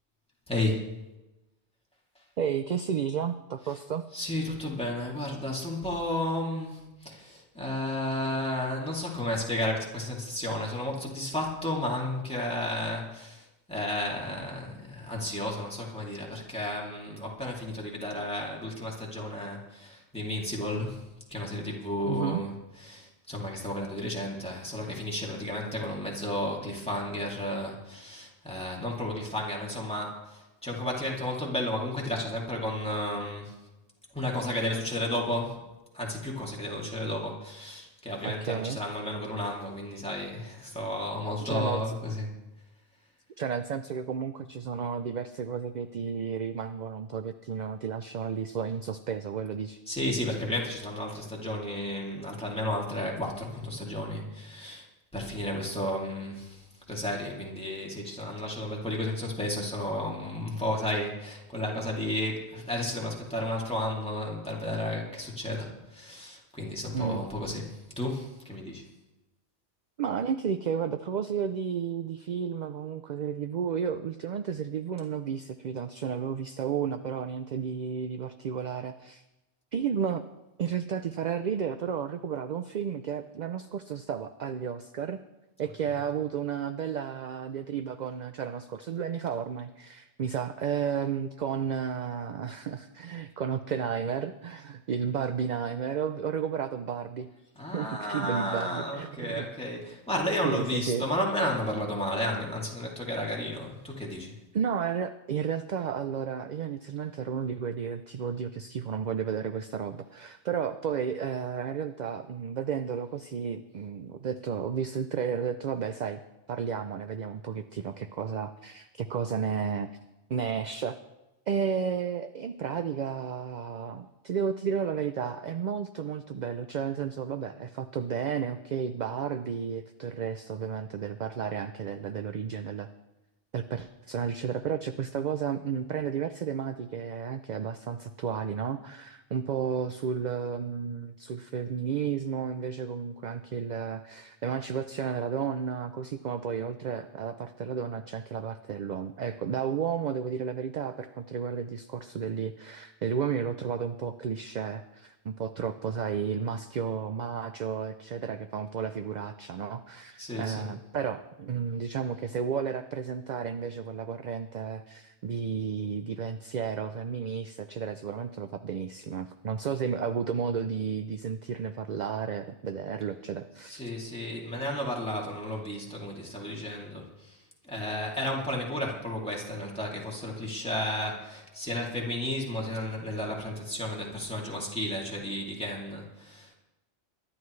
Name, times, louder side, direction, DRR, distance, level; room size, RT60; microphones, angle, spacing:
voice 1, 0.5-0.9 3.7-3.8 4.1-21.0 21.3-33.5 34.1-35.6 35.9-42.3 49.9-54.9 55.1-68.8 85.8-85.9 97.5-104.4 160.2-160.7 173.6-186.6, left 1 dB, 5° left, -3 dB, 2.7 m, -33 dB
voice 2, 2.4-4.1 22.0-22.4 38.2-38.8 41.4-41.8 43.4-49.8 66.9-67.2 70.0-79.2 79.7-80.2 80.6-85.2 85.6-97.3 97.7-99.5 100.4-101.0 104.5-116.2 116.5-119.9 120.3-121.0 121.5-132.9 133.5-173.9, right 7 dB, 55° right, 10 dB, 0.5 m, -32 dB
23.5 x 11.5 x 3.2 m, 1.0 s
omnidirectional pair, 1.1 m